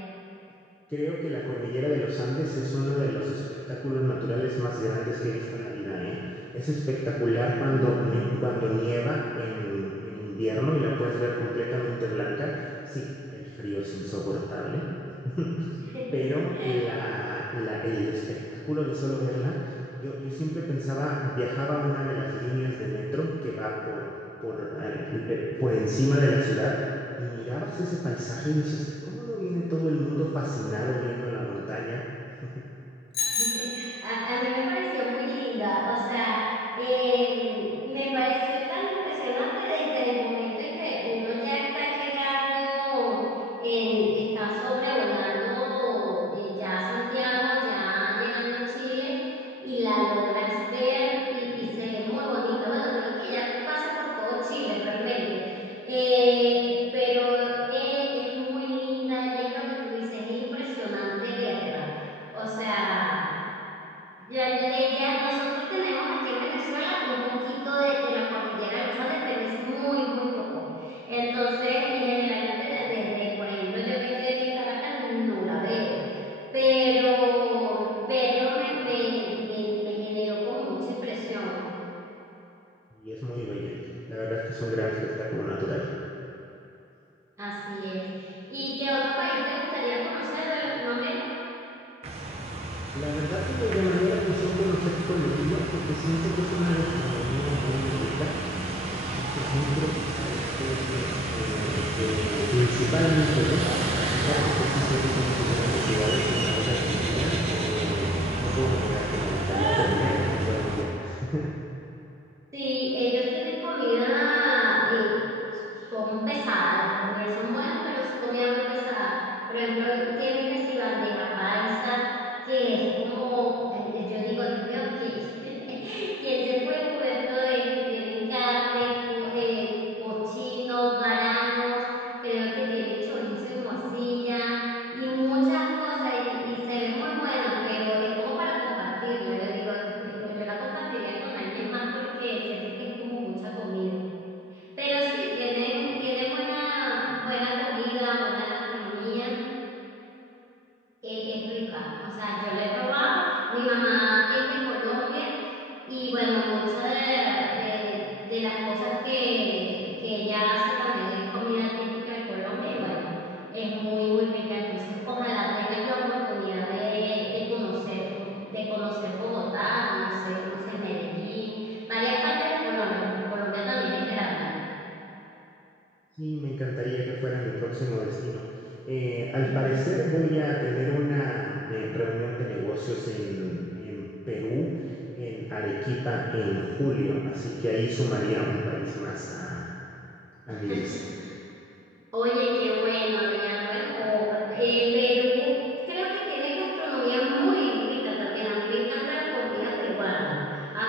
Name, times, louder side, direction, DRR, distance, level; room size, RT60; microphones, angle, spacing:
voice 1, 0.9-6.2 6.5-13.1 13.3-14.8 15.2-15.7 16.1-24.1 24.4-26.7 27.2-32.0 32.4-32.6 83.0-83.7 84.1-85.8 92.9-98.3 98.9-108.1 108.4-111.5 176.2-178.4 178.9-189.7 190.5-190.9, equal, 10° left, -7 dB, 0.6 m, -28 dB
voice 2, 7.7-8.2 15.9-16.8 33.2-43.2 43.6-49.2 49.6-61.9 62.3-63.3 64.2-76.2 76.5-81.7 87.4-91.4 112.5-115.3 115.9-119.2 119.5-122.1 122.4-131.8 132.2-144.0 144.8-149.4 151.0-155.5 155.9-163.1 163.5-174.5 179.4-179.5 190.5-191.3 192.1-195.5 195.9-200.8, equal, 15° right, -8 dB, 1.6 m, -27 dB
Bicycle bell, 33.1-34.4, left 3 dB, 65° left, 1.1 m, -30 dB
sound 1, 92.0-110.8, right 2 dB, 35° right, 0.6 m, -29 dB
6.7 x 5.7 x 4.9 m, 2.8 s
head